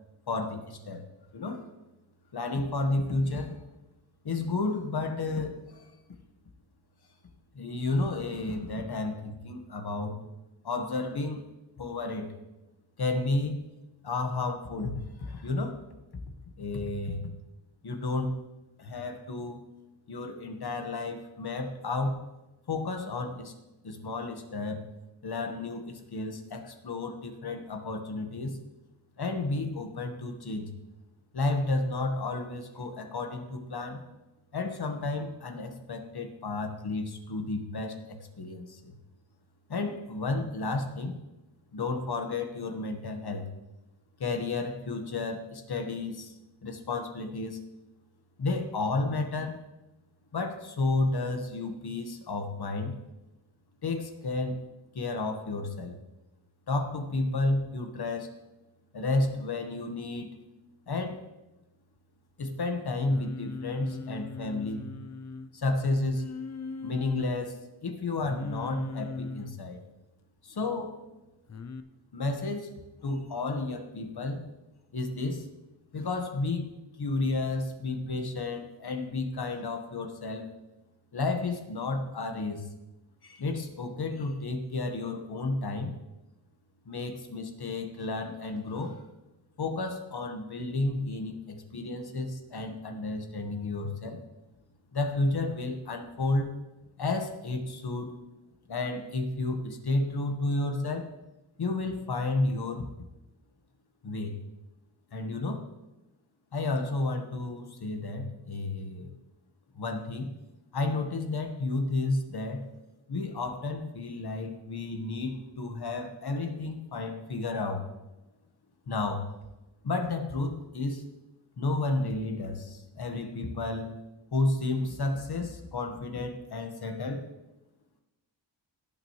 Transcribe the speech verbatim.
for the step. You know, planning for the future is good, but uh, you know eh, that I'm thinking about observing over it can be uh, harmful. You know, eh, you don't have to your entire life mapped out. Focus on s- small step, learn new skills, explore different opportunities, and be open to change. Life does not always go according to plan, and sometimes unexpected path leads to the best experience. And one last thing, don't forget your mental health, career, future, studies, responsibilities. They all matter, but so does your peace of mind. Take care care of yourself. Talk to people you trust, rest when you need, and spend time with the friends and family. Success is meaningless if you are not happy inside. So, message to all young people is this, because be curious, be patient, and be kind of yourself. Life is not a race. It's okay to take care your own time, makes mistake, learn and grow. Focus on building, gaining experiences and understanding yourself. The future will unfold as it should, and if you stay true to yourself, you will find your way. And you know, I also want to say that eh, one thing I noticed that youth is that we often feel like we need to have everything fine figured out now. But the truth is, no one really does. Every people who seem success, confident, and settled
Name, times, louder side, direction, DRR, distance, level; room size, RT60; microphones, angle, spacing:
voice 1, 0.3-1.0 1.3-1.6 2.3-3.6 4.2-5.9 7.5-10.2 10.6-11.5 11.8-12.3 13.0-13.5 14.0-15.8 16.6-17.3 17.8-18.3 18.8-19.6 20.1-22.2 22.7-23.5 23.8-24.8 25.2-28.6 29.2-30.7 31.3-34.0 34.5-38.9 39.7-41.2 41.7-43.5 44.2-46.3 46.6-47.6 48.4-49.6 50.3-53.0 53.8-54.6 54.9-56.0 56.7-58.3 58.9-60.3 60.9-61.2 62.4-64.9 65.5-66.2 66.8-69.8 70.4-71.0 72.1-74.4 74.9-75.5 75.9-76.7 77.0-80.5 81.1-82.7 83.2-85.9 86.8-89.0 89.6-94.2 94.9-96.5 97.0-98.1 98.7-101.1 101.6-102.9 104.0-104.4 105.1-105.6 106.5-109.1 109.7-110.3 110.7-112.7 113.1-117.9 118.9-119.3 119.8-121.1 121.6-124.0 124.3-127.3, left 3 dB, 60° left, 5 dB, 1.5 m, -32 dB
Singing, 63.1-65.5 66.1-67.3 68.2-69.5 71.5-71.8, left 3 dB, 40° left, 0.6 m, -39 dB
17.5 x 7.5 x 3.2 m, 1.0 s
wide cardioid pair, 115°, 44 cm